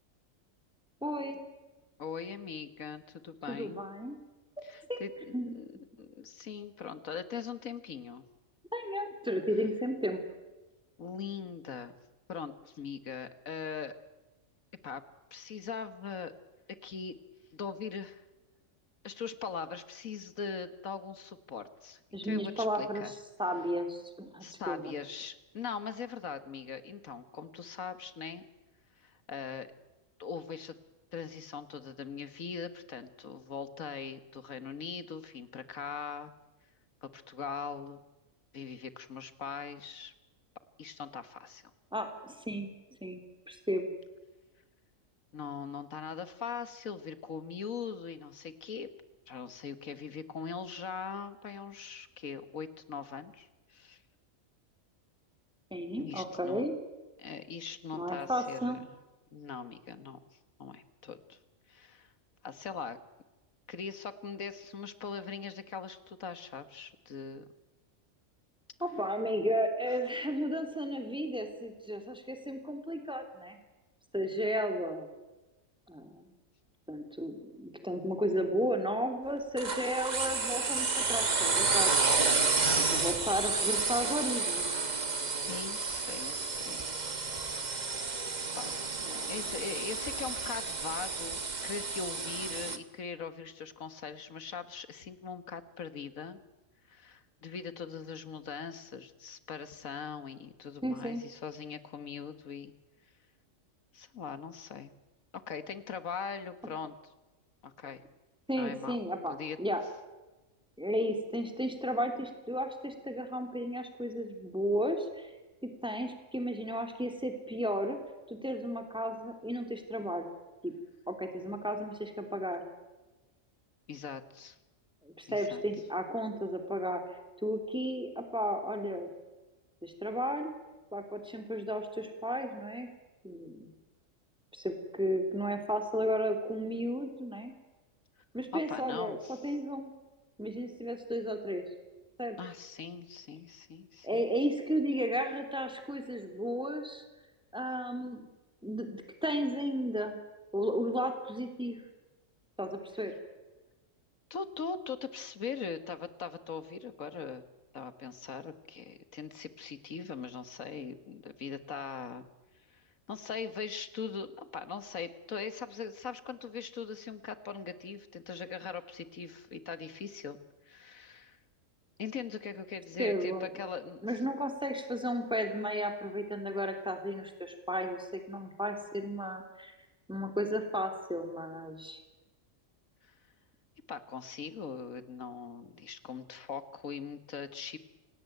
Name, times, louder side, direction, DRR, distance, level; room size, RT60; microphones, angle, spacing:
voice 1, 1.0-1.4 3.5-4.2 4.9-5.0 5.3-5.6 8.7-10.2 22.1-24.9 41.9-42.7 43.0-43.8 55.7-56.7 57.9-58.8 68.8-73.6 74.1-75.1 75.9-76.4 76.9-81.9 82.8-84.7 89.0-89.6 100.8-101.2 108.5-109.8 110.8-115.3 115.8-118.0 118.3-120.2 120.6-120.7 121.1-122.6 125.0-127.0 127.4-129.1 129.8-130.5 130.9-132.9 133.2-133.7 134.5-137.5 138.3-139.9 140.4-141.6 142.2-142.4 144.0-147.0 147.5-148.3 148.6-150.2 150.5-151.8 152.6-153.1 173.0-173.5 174.0-179.7 180.1-182.0, equal, 5° right, 5 dB, 3.1 m, -34 dB
voice 2, 2.0-3.9 4.6-5.1 5.5-8.2 11.0-12.0 12.3-14.0 14.8-15.0 15.3-16.3 16.8-17.2 17.5-18.2 19.0-23.1 24.4-28.4 29.0-29.7 30.2-30.7 31.1-36.3 37.0-38.0 38.5-40.1 40.8-41.6 45.3-48.9 49.3-54.0 56.0-56.6 57.2-58.9 59.3-60.2 60.6-61.4 61.7-62.1 62.4-63.0 63.7-67.5 85.5-87.1 88.6-88.7 89.3-96.4 96.9-102.7 103.9-104.9 105.3-107.1 107.6-108.0 108.6-109.0 109.3-109.6 123.9-124.6 125.3-125.6 138.7-139.6 142.4-144.2 154.3-157.4 157.7-162.3 162.7-170.4 170.7-171.4 172.0-174.1 183.0-183.1 183.9-187.8, left 6 dB, 90° left, 12 dB, 1.8 m, -41 dB
sound 1, 79.6-92.8, right 4 dB, 35° right, 1.4 m, -31 dB
27.5 x 17.5 x 9.2 m, 1.1 s
omnidirectional pair, 1.4 m